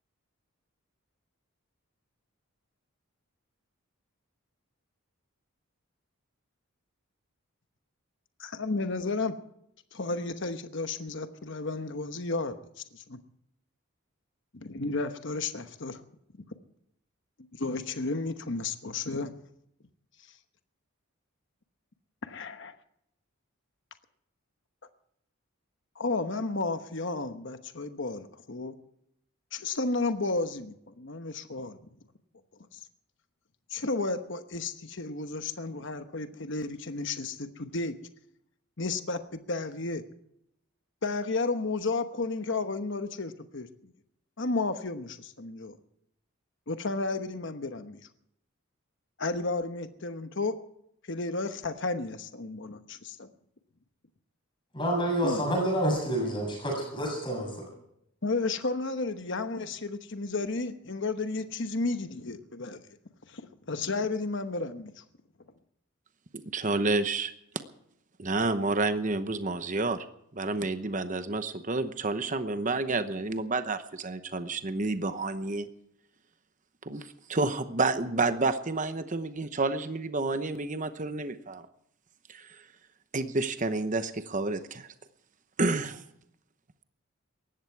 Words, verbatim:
من به نظرم تارگت هایی که داشت میزد تو روند بازی یار داشته، چون این رفتارش رفتار مذاکره میتونست باشه. آقا من مافیام، بچه های بالا خب چستم دارم بازی میکنم، من مشغول میکنم با بازی. چرا باید با استیکر گذاشتن رو حرفای پلیری که نشسته تو دک نسبت به بقیه بقیه رو مجاب کنین که آقا این داره چرت و پرت میگه؟ من مافیام نشستم اینجا، لطفا رأی بدین من برم بیرون. علی بهاری مهترون تو پلیرهای خفنی هستن اون بالا نشستن. من برای یاسمن دارم اسکلت میزنم، چیکار داشتم اصلا؟ اشکال نداره دیگه، همون اسکلتی که میذاری انگار داری یه چیزی میگی دیگه به بقیه. پس رأی بدین من برم بیرون. چالش نه، ما رأی میدیم امروز مازیار برای مهدی بعد از من صحبت. چالش هم بهم برگردونید، ما بعد حرف بزنید. چالش نمیدی بهانیه تو بدبختی من اینه، تو میگی چالش میدی بهانیه، میگی من تو رو نمیفهمم. ای بشکنه این دست که کاورت کرد.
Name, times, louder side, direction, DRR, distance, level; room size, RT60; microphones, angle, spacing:
voice 1, 8.4-9.3 9.9-13.2 14.5-16.0 17.5-19.3 22.2-22.8 26.0-28.7 29.5-31.8 32.7-32.8 33.7-37.9 38.8-40.0 41.0-43.7 44.4-45.8 46.7-48.1 49.2-50.6 51.1-53.3 55.2-55.5 58.2-62.8 63.3-65.0, left 3 dB, 55° left, 9 dB, 1.1 m, -32 dB
voice 2, 54.7-57.7, right 1 dB, 20° left, -1 dB, 7.3 m, -28 dB
voice 3, 66.3-67.3 68.2-70.1 70.3-75.7 76.8-81.7 82.3-82.7 83.1-84.9 85.6-86.0, right 3 dB, 35° right, 10 dB, 0.9 m, -30 dB
19.0 x 14.5 x 4.7 m, 0.75 s
head